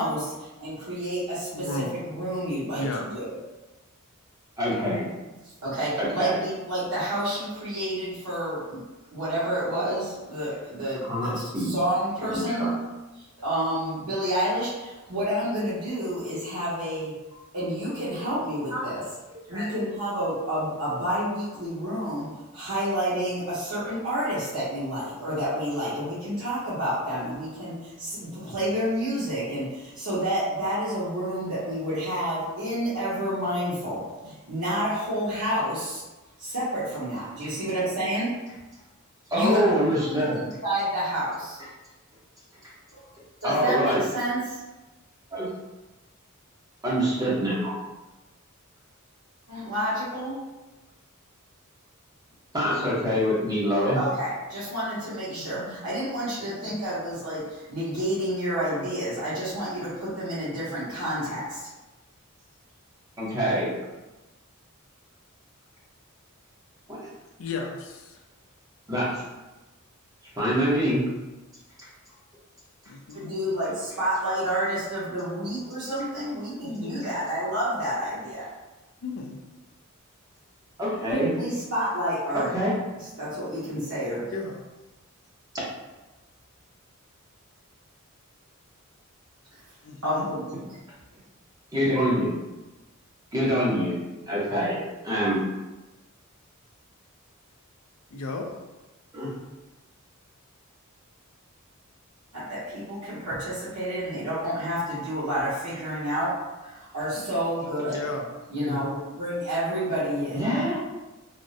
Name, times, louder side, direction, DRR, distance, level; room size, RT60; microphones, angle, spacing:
voice 1, 0.0-3.3 5.4-8.8 9.1-12.8 13.1-17.1 17.5-19.0 19.5-36.0 36.4-38.3 39.3-41.6 43.4-44.6 49.5-50.4 54.0-61.7 73.1-78.4 81.1-82.7 83.0-84.3 90.0-90.5 102.3-106.3 106.6-108.0 108.5-110.4, equal, 75° right, -12 dB, 0.9 m, -29 dB
voice 2, 1.5-2.0 2.7-3.0 34.2-34.3 55.3-55.7 67.4-68.2 72.9-73.4 76.6-77.0 79.0-79.4 84.3-84.6 89.8-90.3 98.1-98.4 107.8-108.4, left 2 dB, 65° left, 2 dB, 0.4 m, -34 dB
voice 3, 4.6-5.1 6.0-6.4 11.0-11.3 11.5-11.7 12.2-12.7 18.7-18.9 19.5-19.7 39.3-40.4 43.4-44.0 45.3-45.5 46.8-47.7 52.5-54.0 63.2-63.7 66.9-67.1 68.9-69.2 70.3-71.0 80.8-81.3 82.5-82.8 85.5-85.6 91.7-92.3 93.3-94.0 94.3-94.8 95.0-95.4 99.1-99.3 108.7-108.8 110.3-110.8, equal, 15° right, -7 dB, 0.8 m, -25 dB
3.4 x 2.1 x 2.6 m, 1.1 s
head